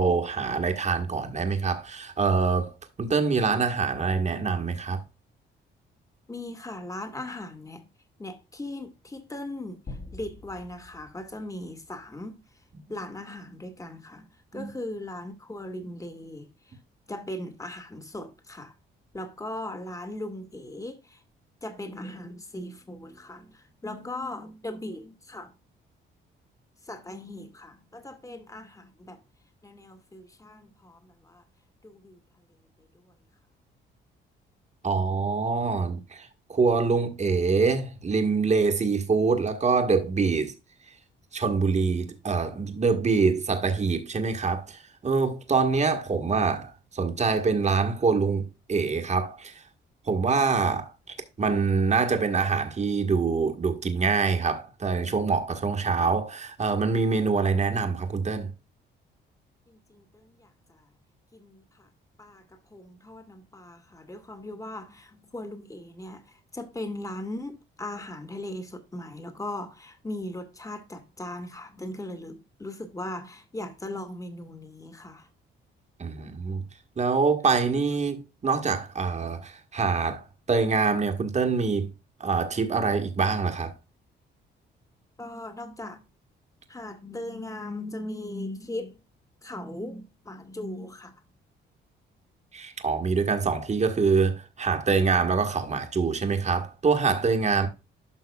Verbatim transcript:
โทรหาอะไรทานก่อนได้ไหมครับเอ่อคุณเติ้ลมีร้านอาหารอะไรแนะนำไหมครับมีค่ะร้านอาหารเนี่ยเนี่ยที่ที่เติ้ลลิสต์ไว้นะคะก็จะมีสามร้านอาหารด้วยกันค่ะก็คือร้านครัวริมเลจะเป็นอาหารสดค่ะแล้วก็ร้านลุงเอ๋จะเป็นอาหารซีฟู้ดค่ะแล้วก็เดอะบีทค่ะสัตหีบค่ะก็จะเป็นอาหารแบบแนวแนวฟิวชั่นพร้อมแบบว่าดูวิวทะเลไปด้วยค่ะอ๋อครัวลุงเอ๋ริมเลซีฟู้ดแล้วก็เดอะบีชชลบุรีเอ่อเดอะบีชสัตหีบใช่ไหมครับเออตอนเนี้ยผมอ่ะสนใจเป็นร้านครัวลุงเอ๋ครับผมว่ามันน่าจะเป็นอาหารที่ดูดูกินง่ายครับในช่วงเหมาะกับช่วงเช้าเออมันมีเมนูอะไรแนะนำครับคุณเติ้ล จริงๆเต้นอยากจะกินผัดปลากระพงทอดน้ำปลาค่ะด้วยความที่ว่าครัวลุงเอเนี่ยจะเป็นร้านอาหารทะเลสดใหม่แล้วก็มีรสชาติจัดจ้านค่ะเต้นก็เลยรู้รู้สึกว่าอยากจะลองเมนูนี้ค่ะ อืมแล้วไปนี่นอกจากเอ่อหาดเตยงามเนี่ยคุณเติ้ลมีเอ่อทริปอะไรอีกบ้างล่ะครับก็นอกจากหาดเตยงามจะมีทริปเขาป่าจูค่ะอ๋อมีด้วยกันสองที่ก็คือหาดเตยงามแล้วก็เขาหมาจูใช่ไหมครับตัวหาดเตยงาม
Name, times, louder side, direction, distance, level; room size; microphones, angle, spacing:
voice 1, 0.0-2.7 3.0-5.0 14.5-14.7 34.8-40.5 41.3-49.6 50.0-58.5 76.0-76.7 77.0-81.9 82.2-83.7 92.5-97.7, right 4 dB, 35° right, 1.7 m, -25 dB
voice 2, 6.3-7.8 8.2-12.4 12.9-16.8 17.1-18.7 19.1-21.2 21.6-25.5 26.8-29.2 29.6-31.4 31.8-32.5 32.8-33.2 59.7-60.9 61.3-61.9 62.2-75.3 85.2-86.0 86.7-89.0 89.4-91.2, left 1 dB, 15° left, 2.2 m, -39 dB
sound 1, 9.9-12.4, left 2 dB, 45° left, 3.5 m, -45 dB
12.0 x 5.7 x 2.4 m
cardioid pair, 90°, 20 cm